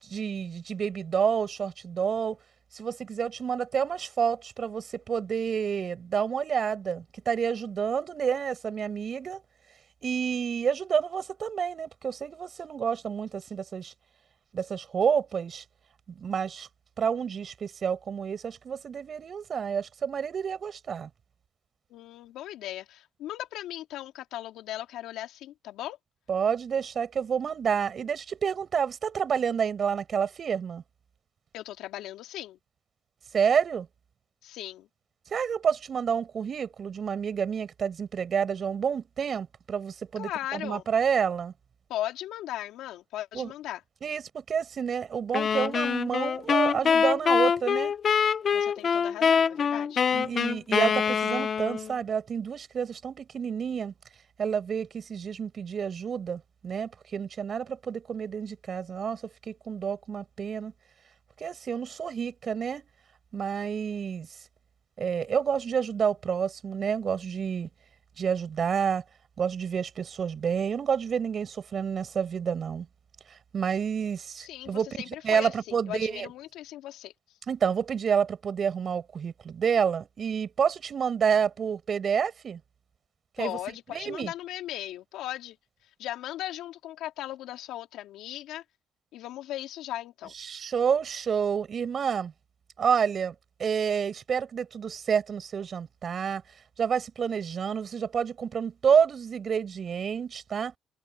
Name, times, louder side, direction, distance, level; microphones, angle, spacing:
voice 1, 0.0-2.4 2.7-9.4 10.0-13.9 14.5-15.6 16.1-16.7 17.0-21.1 26.3-30.8 33.3-33.9 35.3-41.5 43.3-43.5 44.0-47.9 50.1-53.9 54.4-60.7 61.4-62.9 63.3-64.3 65.0-67.7 68.2-69.0 69.4-72.9 73.5-76.3 77.5-82.6 83.4-83.6 83.9-84.3 90.3-92.3 92.8-96.4 96.8-100.7, right 7 dB, 50° right, 6.7 m, -29 dB
voice 2, 21.9-26.0 31.5-32.6 34.4-34.9 40.1-40.8 41.9-43.8 48.5-50.0 74.4-77.1 83.4-85.6 86.0-88.6 89.1-90.3, left 13 dB, 90° left, 3.4 m, -37 dB
sound 1, 45.3-51.9, left 6 dB, 50° left, 0.6 m, -25 dB
cardioid pair, 90°, 0 cm